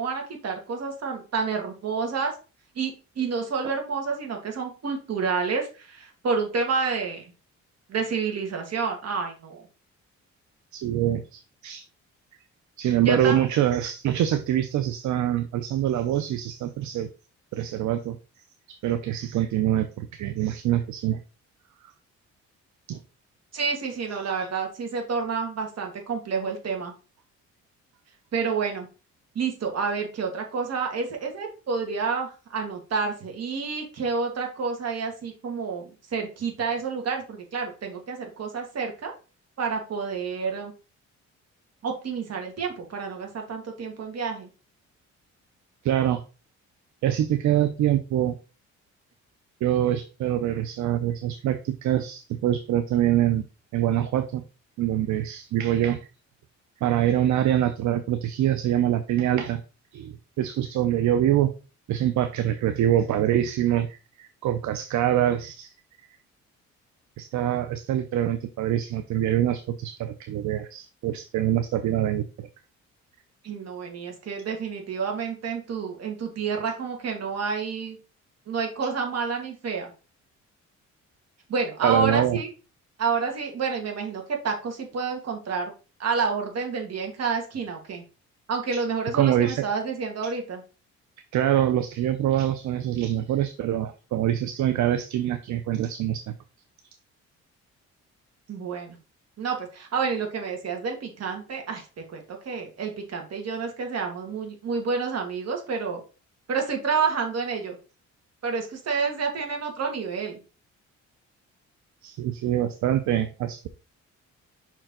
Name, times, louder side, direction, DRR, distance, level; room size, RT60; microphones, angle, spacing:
voice 1, 0.0-2.3 2.8-7.3 7.9-9.6 13.1-13.4 23.5-26.9 28.3-28.9 29.3-39.1 39.6-40.7 41.8-44.5 73.4-78.0 78.5-79.9 81.5-82.5 83.0-85.7 86.0-88.0 88.5-90.6 98.5-99.0 99.4-106.0 106.5-107.8 108.4-110.4, right 5 dB, 55° right, 2 dB, 2.2 m, -29 dB
voice 2, 10.7-11.8 12.8-17.1 17.5-18.2 18.7-21.2 22.9-23.0 24.1-24.5 45.8-46.2 47.0-48.3 49.6-53.4 53.7-54.4 54.8-56.0 56.8-59.6 59.9-61.5 61.9-65.7 67.2-72.2 81.8-82.4 88.7-88.8 89.1-89.7 91.3-96.2 112.0-113.7, right 11 dB, 70° right, 9 dB, 0.7 m, -25 dB
5.8 x 4.6 x 3.8 m, 0.33 s
cardioid pair, 90°, 30 cm